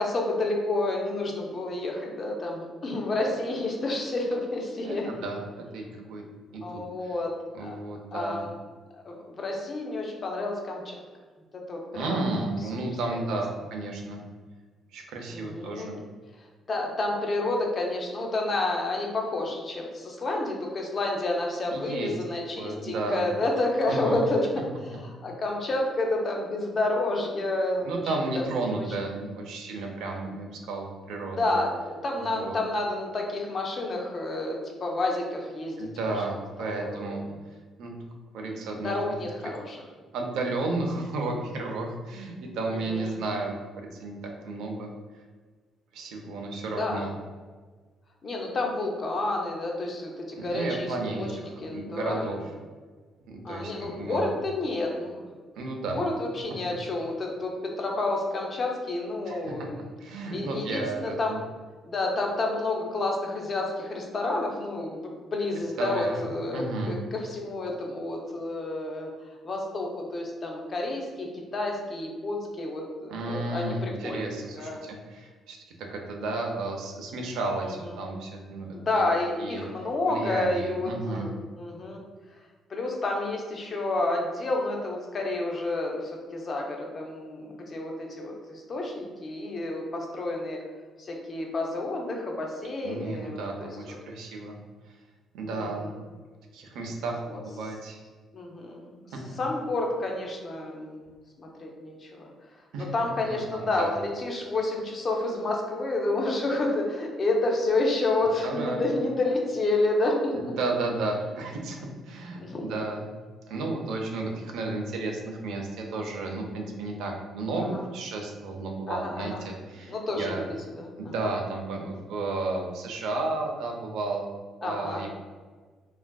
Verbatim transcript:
Особо далеко не нужно было ехать, да, там. В России есть тоже Северное Это сияние. да, это и какой и тут. Вот, а, Вот, да. ам, в в России мне очень понравилась Камчатка. Вот это вот прям Ну, суперское там да, место. конечно. Очень красиво М, вот. тоже. Та там природа, конечно, вот она они похожи чем-то с Исландией, тока Исландия, она вся Есть вылизанная, такое, да. чистенькая, да, такая вот эта. А Камчатка- это там бездорожье, в Ну, общем, там такая не очень нетронутая очень сильно прям, я бы сказал, природа. Да, т там нам Вот. там надо на таких машинах, э, типа "ВАЗиков" ездить, в Да, общем-то, поэтому, вот. ну, т как говорится, одно из Дорог таких нет таких хороших. отдаленных, во-первых, и там, я не Мгм. знаю, как говорится, не так-то много всего, но всё равно. Да. Не, ну там вулканы, да, то есть вот эти Ну, я в горячие плане этих источники, да. городов. Ну, то А, не, есть, ну м, ну город-то нет, ну ну да. город вообще ни о чём. Вот этот вот Петропавловск-Камчатский, ну, е Ну, вот единственное, я там, да, там там много классных азиатских ресторанов, ну, б близость, да, вот, представляю. э, Мгм. к ко всему этому вот, э, Востоку. То есть там корейские, китайские, японские, вот, э, они М, прикольные, интересно, да. слушайте. Всё-таки так это, да, а, с смешалось вот Мгм. там всё это, ну, и Да, и их такие много, и влияния. вот, Мгм. э, мгм. Плюс там есть еще отдел, но это вот скорее уже всё-таки за городом, где вот эти вот источники и построены всякие базы отдыха, Ну бассейны. Вот, да, то там есть очень вот. красиво. Да, Мгм. в таких местах Вот с побывать. мгм. Сам город, конечно, смотреть нечего. Но там, конечно, да, вот Камчатка. летишь восемь часов из Москвы и думаешь, вот, и это всё еще вот не Представляю. до не долетели, да. Да-да-да, как говорится. Да. Ну, вот очень много таких, наверно, интересных мест. Я тоже, ну, в принципе, не так много Ага. путешествовал, но бывал, Ага, ага. знаете, Ну, тоже я любите, да? Ага. да, там, по в в США, да, бывал, а, Ага. и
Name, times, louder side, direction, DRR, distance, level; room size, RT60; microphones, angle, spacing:
voice 1, 0.0-5.2 6.6-7.3 7.6-7.7 8.1-8.5 8.9-11.0 11.7-12.2 15.3-15.9 16.7-28.8 31.3-35.8 36.8-37.4 38.8-39.8 42.7-43.2 46.8-47.1 48.2-51.3 51.6-52.3 53.4-55.2 55.9-59.9 60.3-61.3 61.8-69.1 69.4-74.8 77.6-77.7 78.7-81.3 81.6-82.0 82.7-90.6 91.0-94.0 95.5-95.9 97.3-97.4 98.3-99.0 99.4-101.0 101.4-102.3 102.8-110.5 112.4-112.7 118.9-119.4 119.9-120.4 120.7-121.1 124.6-125.1, left 2 dB, 30° left, 0 dB, 0.4 m, -30 dB
voice 2, 4.8-6.2 6.5-6.8 7.5-8.4 11.9-14.2 14.9-16.0 21.7-22.1 22.5-23.3 23.9-24.2 27.8-31.6 32.2-32.6 35.8-37.2 37.8-37.9 38.3-39.0 40.1-44.2 44.4-44.9 45.9-47.2 50.4-52.5 53.3-54.4 55.6-56.0 59.3-59.7 60.0-61.4 65.8-67.0 73.1-75.6 75.9-79.0 79.4-79.7 80.1-81.3 92.8-94.6 95.3-95.9 96.5-98.0 99.1-99.2 102.7-102.9 103.3-103.9 108.4-108.8 110.3-113.1 113.5-120.4 121.0-125.1, right 2 dB, 85° right, 2 dB, 0.5 m, -33 dB
3.4 x 2.4 x 2.2 m, 1.4 s
cardioid pair, 170°, 0 cm